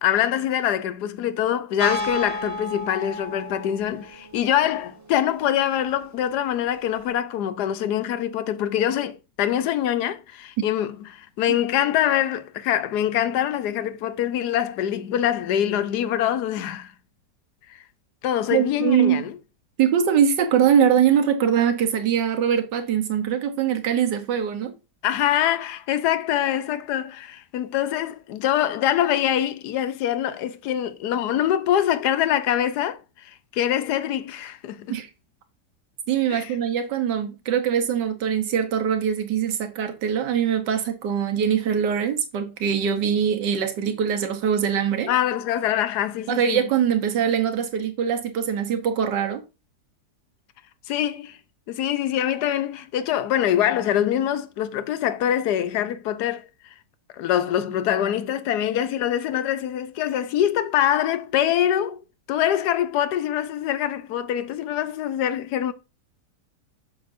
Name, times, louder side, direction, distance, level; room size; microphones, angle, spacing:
voice 1, 0.0-16.9 18.2-19.3 25.0-34.9 36.3-36.5 45.1-46.6 50.9-51.4 51.7-56.4 57.1-62.0 62.3-65.7, left 11 dB, 75° left, 1.2 m, -24 dB
sound 1, 1.8-7.1, left 1 dB, 15° right, 0.7 m, -34 dB
voice 2, 18.5-19.2 19.8-24.7 34.9-35.1 36.1-45.1 46.3-49.4, right 8 dB, 85° right, 1.7 m, -22 dB
7.7 x 6.6 x 2.6 m
omnidirectional pair, 1.8 m